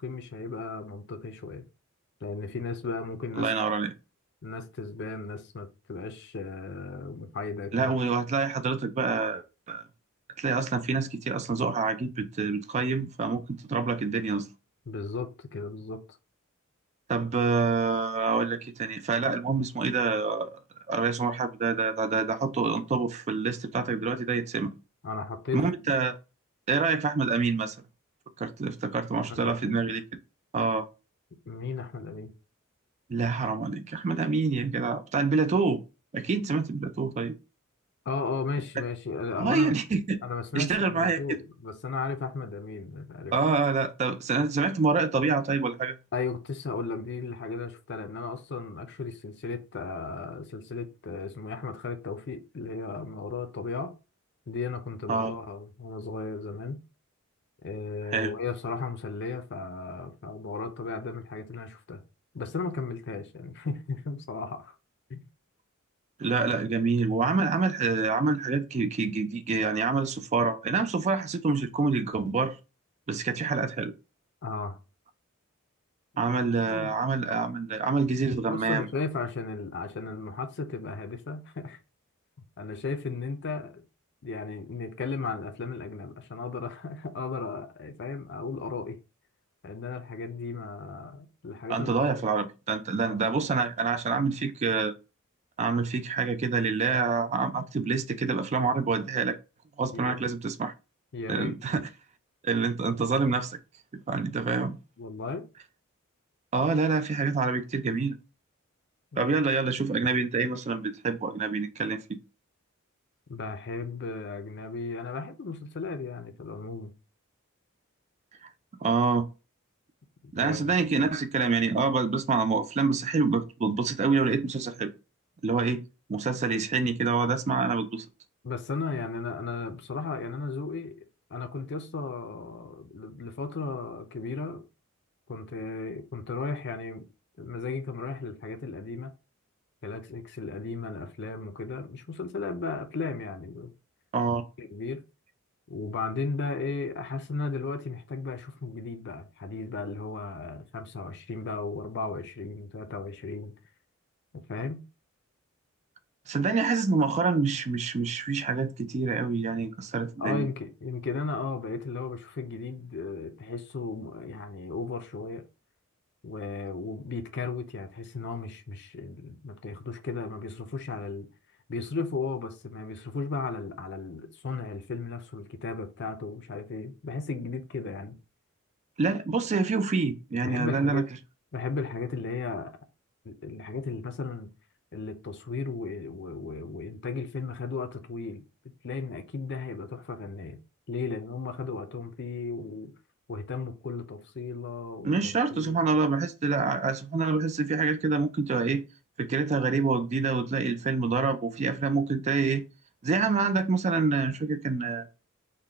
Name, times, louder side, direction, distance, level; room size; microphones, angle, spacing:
voice 1, 0.0-1.6 2.2-3.5 4.4-7.9 14.9-16.0 25.0-25.9 29.3-29.8 31.5-32.3 38.1-39.7 40.2-43.3 46.1-53.9 54.5-56.8 57.6-62.0 62.3-64.7 65.1-65.2 74.4-74.8 76.5-77.0 78.5-81.8 82.6-83.8 84.2-89.0 89.6-92.3 93.0-93.5 100.0-100.2 101.1-101.8 105.0-105.4 109.1-109.3 113.3-116.9 120.2-120.8 128.4-131.0 131.3-134.6 135.3-137.1 137.4-139.1 139.8-143.7 144.6-145.0 145.7-153.5 154.5-154.8 160.2-165.4 166.2-171.3 171.7-178.2 180.4-181.0 181.5-182.7 183.3-184.5 184.9-188.5 188.8-190.6 190.9-192.9 193.3-195.9, left 4 dB, 55° left, 0.5 m, -35 dB
voice 2, 3.4-3.9 7.7-9.8 10.4-14.5 17.1-20.5 20.9-24.7 25.5-26.2 26.7-27.8 28.4-30.0 30.5-30.9 33.1-35.8 36.1-37.4 39.4-40.2 40.5-41.4 43.3-46.0 55.1-55.3 58.1-58.3 66.2-72.6 73.1-73.9 76.2-78.9 91.7-95.0 95.6-99.4 99.8-100.7 101.3-101.9 102.4-103.6 104.1-104.8 106.5-108.2 109.2-112.0 118.8-119.3 120.3-124.9 125.4-125.8 126.1-128.1 144.1-144.4 156.3-160.5 179.0-181.0 195.0-198.8 199.2-202.6 203.0-205.1, right 4 dB, 30° right, 0.4 m, -27 dB
3.8 x 2.2 x 3.3 m
head